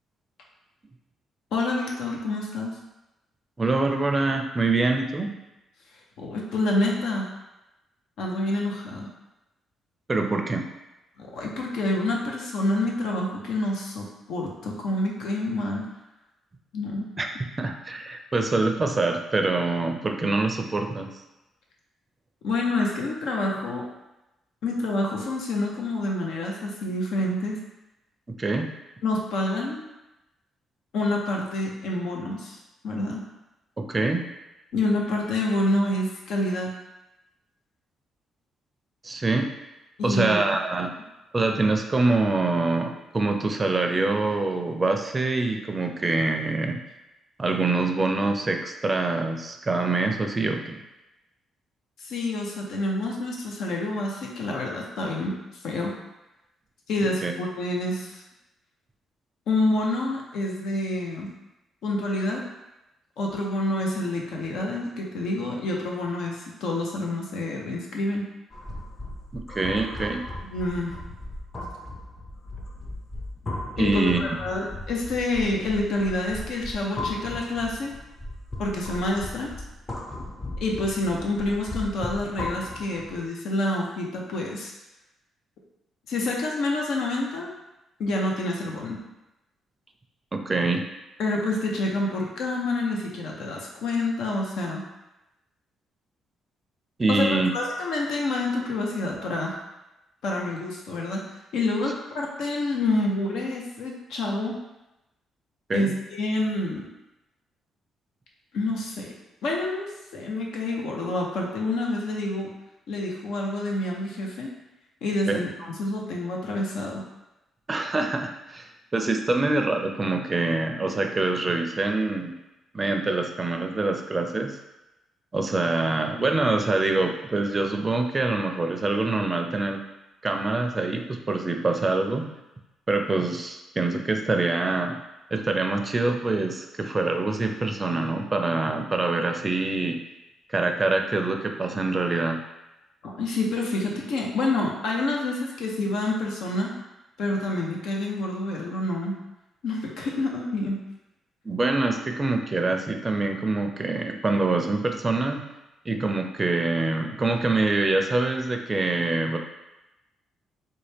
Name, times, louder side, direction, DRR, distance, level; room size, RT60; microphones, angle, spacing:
voice 1, 1.5-2.8 6.2-7.3 8.2-9.1 11.2-15.9 16.7-17.1 22.4-23.8 24.6-27.6 29.0-29.8 30.9-32.6 32.8-33.2 34.7-36.7 40.0-40.4 52.0-55.3 55.6-55.9 56.9-58.2 59.5-61.3 61.8-62.4 63.2-68.3 70.4-71.0 73.8-77.9 78.6-79.5 80.6-84.7 86.1-87.5 88.0-89.0 91.2-94.8 97.1-99.6 100.2-101.2 101.5-104.5 105.7-106.8 108.5-109.1 109.4-112.5 112.9-114.5 115.0-117.0 143.0-146.7 147.2-149.2 149.6-150.8, left 2 dB, 75° left, -1 dB, 0.7 m, -27 dB
voice 2, 3.6-5.3 10.1-10.7 17.2-17.3 17.6-21.1 28.3-28.7 33.8-34.2 39.0-39.5 40.0-40.9 41.3-46.8 47.4-50.8 57.2-57.3 69.3-70.2 73.8-74.2 90.3-90.9 97.0-97.5 105.7-105.9 115.3-115.4 117.7-122.3 122.7-124.6 125.3-129.8 130.2-132.3 132.9-135.0 135.3-140.0 140.5-142.4 151.4-155.4 155.9-159.4, right 3 dB, 25° right, 4 dB, 0.4 m, -25 dB
sound 1, 68.5-83.2, left 1 dB, 20° left, 0.6 m, -37 dB
4.0 x 2.2 x 3.3 m, 0.96 s
cardioid pair, 90°, 0 cm